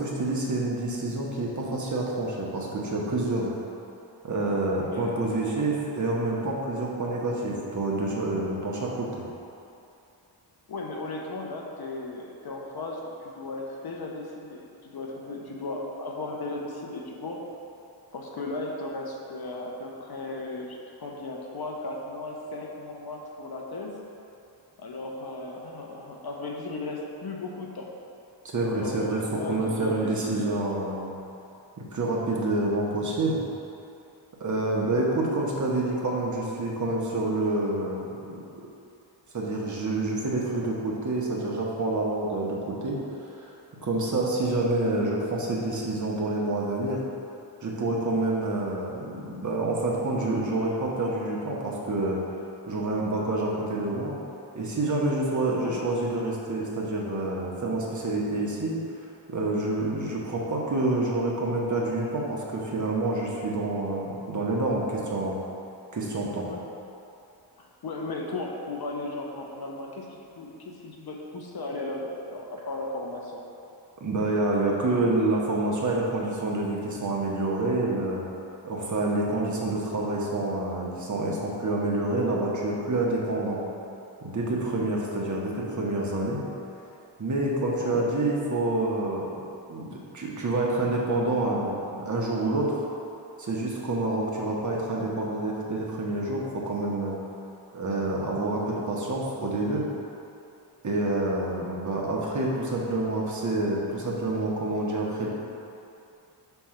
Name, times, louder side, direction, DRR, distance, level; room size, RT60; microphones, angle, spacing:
voice 1, 0.0-3.5 4.2-9.1 28.4-31.2 31.8-33.4 34.4-38.4 39.3-43.0 43.4-43.5 43.8-47.0 47.6-52.2 52.7-54.1 54.5-58.8 59.3-65.4 65.9-66.5 74.0-78.2 78.6-83.6 84.2-86.4 87.2-89.3 89.7-92.9 93.4-97.2 97.7-99.8 100.8-105.3, right 2 dB, 40° right, -3 dB, 1.2 m, -27 dB
voice 2, 4.8-5.3 10.7-17.4 18.1-24.0 24.8-27.9 28.8-30.1 30.4-30.5 55.6-55.8 66.5-66.6 67.6-73.4 87.8-88.0, left 2 dB, 55° left, 0 dB, 0.9 m, -36 dB
6.1 x 3.4 x 5.8 m, 2.7 s
cardioid pair, 90°, 45 cm